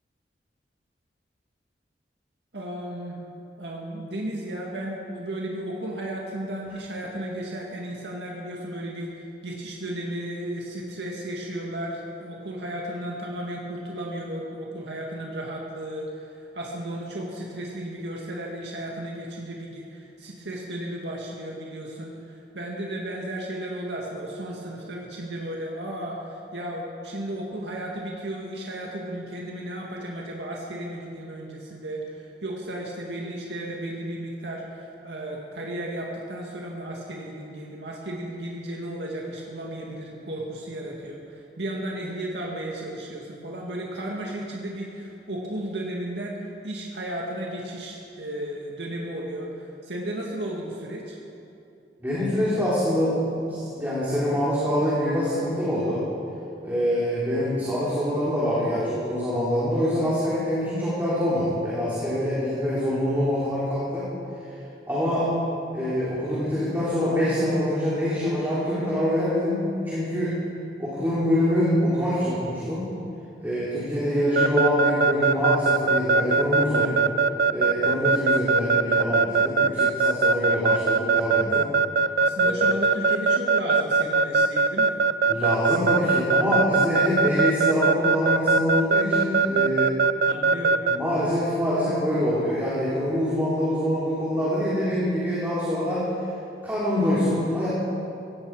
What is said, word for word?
Am, am, Deniz ya ben bu böyle bir okul hayatından iş hayatına geçerken insanlar biliyorsun böyle bir geçiş dönemi, stres yaşıyorlar. Okul hayatından tamamen kurtulamıyor o- okul hayatının rahatlığı. Aslında onu çok stresli gibi görseler de iş hayatına geçince bir ge- stres dönemi başlıyor biliyorsun. Bende de benzer şeyler oldu aslında. O son sınıfta içimde böyle aa ya şimdi okul hayatı bitiyor, iş hayatı bugün kendimi ne yapacağım acaba askere mi gideyim öncesinde? Yoksa işte belli işlerde belli bir miktar e, kariyer yaptıktan sonra mı askere gidip geldim? Askere gidip gelince ne olacak? İş bulamayabilirim korkusu yaratıyor. Bir yandan ehliyet almaya çalışıyorsun falan. Böyle karmaşa içinde bir okul döneminden iş hayatına geçiş e, dönemi oluyor. Sende nasıl oldu bu süreç? Benim süreç de aslında yani senin maruz kaldığın gibi biraz sıkıntılı oldu. Ee, benim sağlık sorunlarım da vardı gerçi okul zamanlarında. O yüzden askerlik benim için çok dert olmadı. Yani askere gitmek zorunluluğum ortadan kalktı. Ama e, okulu bitirdikten sonra beş sene boyunca ne iş yapacağımı bir türlü karar veremedim. Çünkü okuduğum bölümü okumak için okumuştum. E, Türkiye'de geleceği olan bir bölüm maalesef ki ben ekonomi uzmanıyım. E, ekonometri üzerine bir alan bitirdim. Yüksek lisans ona göre başladım, devam ettim. Aslında şu anda Türkiye'de çok lazım senin mesleğin, değil mi? Lazım tabii ki ama bizde hep ehliyetsiz araba kullanan insanlar olduğu için e, Anlıyorum. maalesef maalesef böyle oluyor. Yani ekonomi uzmanlığı uzman olduğu konularda değil de benim gibi daha sonradan karnım doysun, hayat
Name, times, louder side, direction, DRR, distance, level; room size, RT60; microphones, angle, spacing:
voice 1, 2.5-3.2 3.6-46.4 46.6-51.2 82.2-85.0 90.2-90.8, right 1 dB, 80° right, -2 dB, 2.0 m, -34 dB
voice 2, 52.0-56.0 56.6-64.1 64.9-65.3 65.7-70.3 70.8-72.9 73.4-77.0 77.5-81.7 82.4-82.7 85.3-89.9 90.9-96.1 96.6-97.7, equal, 10° right, -10 dB, 3.5 m, -25 dB
Keyboard (musical) / Alarm, 74.4-91.0, right 4 dB, 55° right, 0.4 m, -20 dB
17.0 x 16.5 x 4.9 m, 2.7 s
head